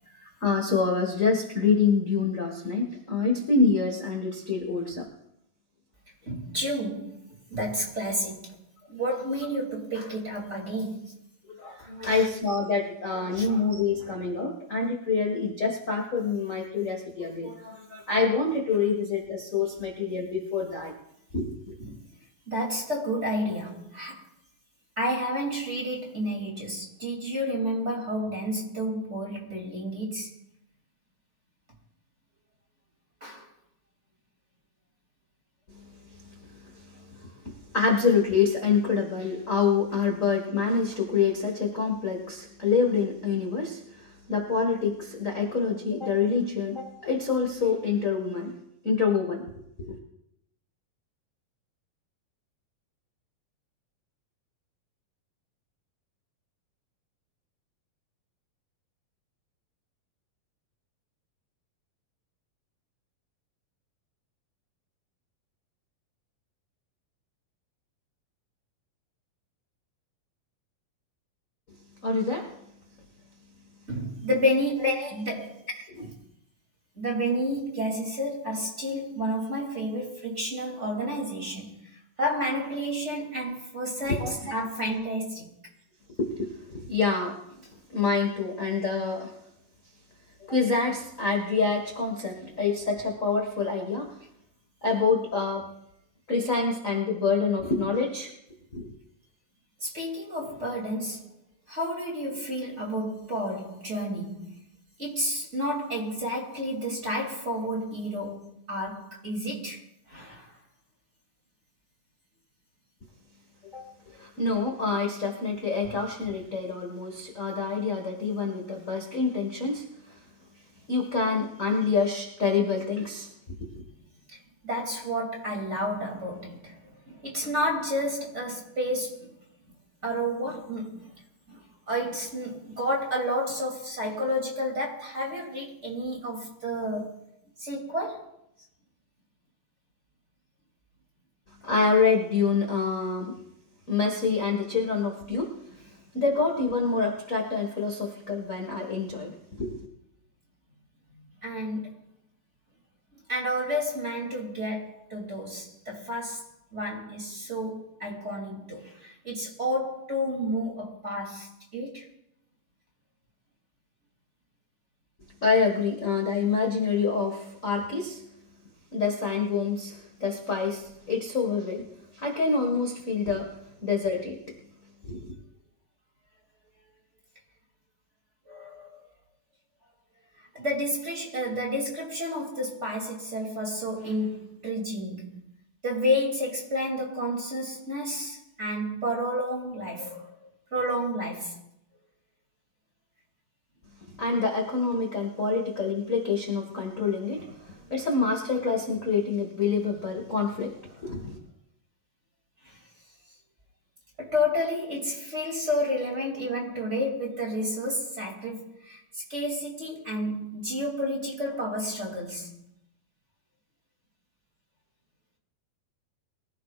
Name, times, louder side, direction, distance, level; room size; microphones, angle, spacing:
voice 1, 0.2-5.1 11.5-20.9 21.3-21.7 37.7-48.5 48.8-49.4 49.8-50.0 72.0-72.5 74.8-75.1 75.9-76.1 84.0-84.5 86.2-87.4 87.9-89.3 90.4-94.1 94.8-95.6 96.3-98.3 98.7-98.9 113.7-113.9 114.2-119.8 120.9-123.3 123.6-123.7 141.6-143.4 143.9-145.5 146.1-149.8 165.4-168.2 168.9-171.8 172.1-173.5 173.8-174.4 175.0-175.3 194.2-197.4 197.9-200.7 201.0-201.4, left 5 dB, 35° left, 1.4 m, -26 dB
voice 2, 6.3-8.6 8.9-11.1 11.8-12.3 13.3-13.5 21.8-21.9 22.5-24.2 25.0-30.3 33.2-33.5 73.9-75.6 77.0-81.9 82.2-85.5 99.8-101.3 101.7-104.6 105.0-109.8 110.1-110.5 124.3-124.4 124.6-126.8 127.1-129.3 130.0-131.1 131.5-137.2 137.6-138.3 151.1-151.9 153.3-162.0 178.5-179.0 180.5-185.3 185.8-190.3 190.7-191.6 202.6-202.8 204.2-212.5, equal, 20° right, 3.0 m, -31 dB
24.0 x 16.0 x 2.5 m
omnidirectional pair, 4.1 m